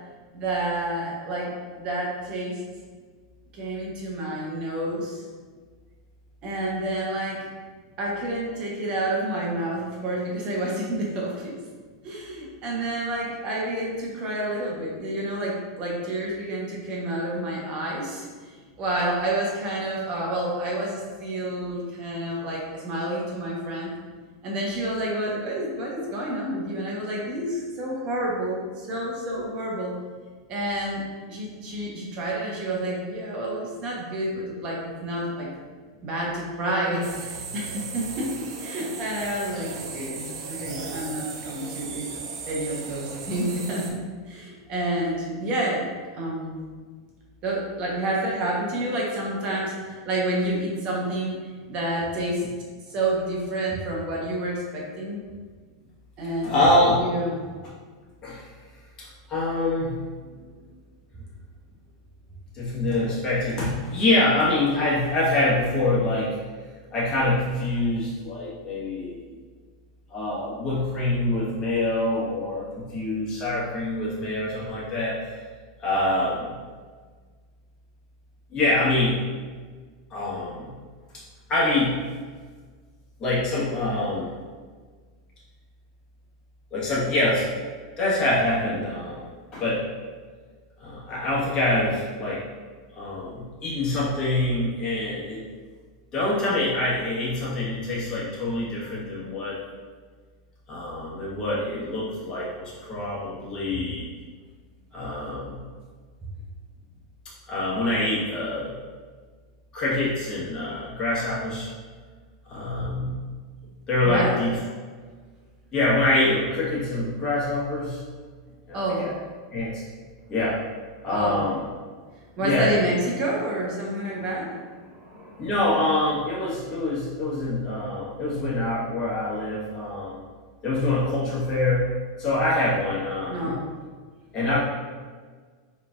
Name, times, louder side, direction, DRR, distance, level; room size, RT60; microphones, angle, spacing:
voice 1, 0.3-2.6 3.5-5.2 6.4-7.5 8.0-11.5 12.0-23.9 24.4-29.9 30.5-35.5 36.0-42.1 42.5-44.0 44.2-45.9 46.1-46.6 47.4-51.4 51.7-52.4 52.9-55.2 56.2-57.4 60.3-60.7 103.7-103.8 114.0-114.3 118.7-119.1 121.1-121.5 122.4-125.5 133.3-133.7, right 1 dB, 35° right, -3 dB, 1.1 m, -29 dB
sound 1, 37.0-43.9, right 5 dB, 75° right, 0.6 m, -37 dB
voice 2, 56.4-57.0 58.2-58.5 59.0-60.0 62.5-66.4 66.9-69.3 70.1-72.7 72.9-75.3 75.8-76.5 78.5-79.2 80.1-80.7 81.5-82.0 83.2-84.3 86.7-87.5 88.0-89.8 90.8-92.4 92.9-95.4 96.1-99.6 100.7-104.1 104.9-105.6 107.5-108.7 109.7-111.7 112.5-113.2 113.9-114.5 115.7-118.0 118.7-119.1 119.5-119.8 120.3-120.6 121.0-121.7 122.4-122.8 125.4-130.2 130.6-133.5 134.3-134.6, left 2 dB, 25° left, -8 dB, 1.3 m, -25 dB
4.6 x 3.2 x 2.5 m, 1.5 s
supercardioid pair, 145°, 3 cm